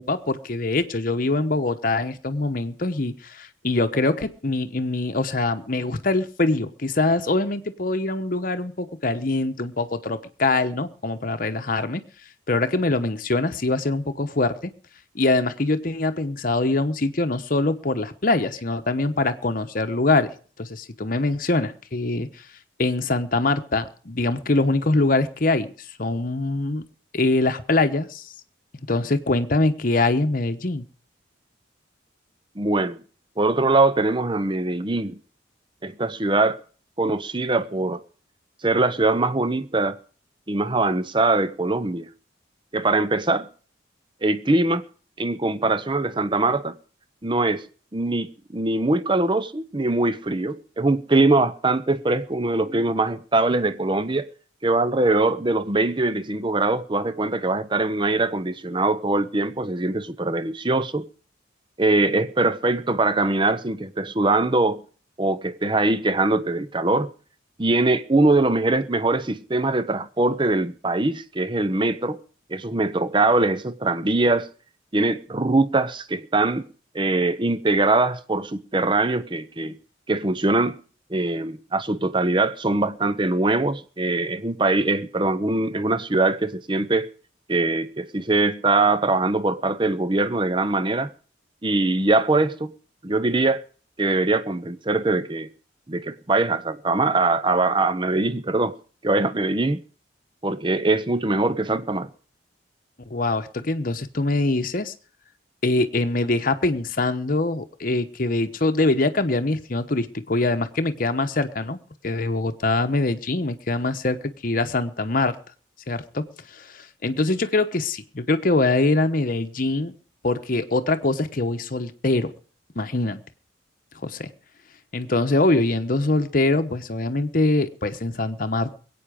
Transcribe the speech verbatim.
porque de hecho yo vivo en Bogotá en estos momentos y, y yo creo que mi, mi, o sea, me gusta el frío. Quizás obviamente puedo ir a un lugar un poco caliente, un poco tropical, ¿no? Como para relajarme, pero ahora que me lo mencionas sí va a ser un poco fuerte. Y además que yo tenía pensado ir a un sitio no solo por las playas, sino también para conocer lugares. Entonces, si tú me mencionas que en Santa Marta, digamos que los únicos lugares que hay son eh, las playas, entonces cuéntame qué hay en Medellín. Bueno, por otro lado tenemos a Medellín, esta ciudad conocida por ser la ciudad más bonita y más avanzada de Colombia. Que para empezar, el clima en comparación al de Santa Marta no es ni, ni muy caluroso ni muy frío. Es un clima bastante fresco, uno de los climas más estables de Colombia, que va alrededor de los veinte y veinticinco grados. Tú das de cuenta que vas a estar en un aire acondicionado todo el tiempo, se siente súper delicioso. Eh, es perfecto para caminar sin que estés sudando o que estés ahí quejándote del calor. Tiene uno de los mejores, mejores sistemas de transporte del país, que es el metro, esos metrocables, esos tranvías. Tiene rutas que están eh, integradas por subterráneos que, que, que funcionan eh, a su totalidad, son bastante nuevos. Eh, es un país, es, perdón, un, es una ciudad que se siente que, que sí se está trabajando por parte del gobierno de gran manera. Y ya por esto, yo diría que debería convencerte de que, de que vayas a Santa Ma- a, a, a Medellín, perdón, que vayas a Medellín, porque es mucho mejor que Santa Marta. Wow, esto que entonces tú me dices eh, eh, me deja pensando eh, que de hecho debería cambiar mi destino turístico y además que me queda más cerca, ¿no? Porque de Bogotá a Medellín me queda más cerca que ir a Santa Marta, ¿cierto? Entonces yo creo que sí, yo creo que voy a ir a Medellín porque otra cosa es que voy soltero, imagínate, José. Entonces, obvio, yendo soltero, pues obviamente, pues en Santa Marta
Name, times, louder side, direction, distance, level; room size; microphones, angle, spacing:
voice 1, 0.0-12.0 12.5-14.7 15.1-20.3 20.6-22.3 22.8-26.8 27.1-28.3 28.9-30.9 103.1-104.9 105.6-111.8 112.0-115.4 115.9-119.9 120.2-122.3 122.8-123.2 124.0-124.3 124.9-128.8, left 2 dB, 45° left, 1.0 m, -23 dB
voice 2, 32.6-33.0 33.4-35.2 35.8-36.6 37.0-38.0 38.6-40.0 40.5-42.1 42.7-43.5 44.2-44.8 45.2-46.7 47.2-47.6 47.9-54.3 54.6-61.1 61.8-64.8 65.2-67.1 67.6-72.2 72.5-74.5 74.9-76.7 76.9-79.8 80.1-80.8 81.1-87.1 87.5-91.1 91.6-92.7 93.0-93.6 94.0-95.5 95.9-98.8 99.0-99.8 100.4-102.1, right 2 dB, 25° right, 0.7 m, -22 dB
21.5 x 8.8 x 5.0 m
head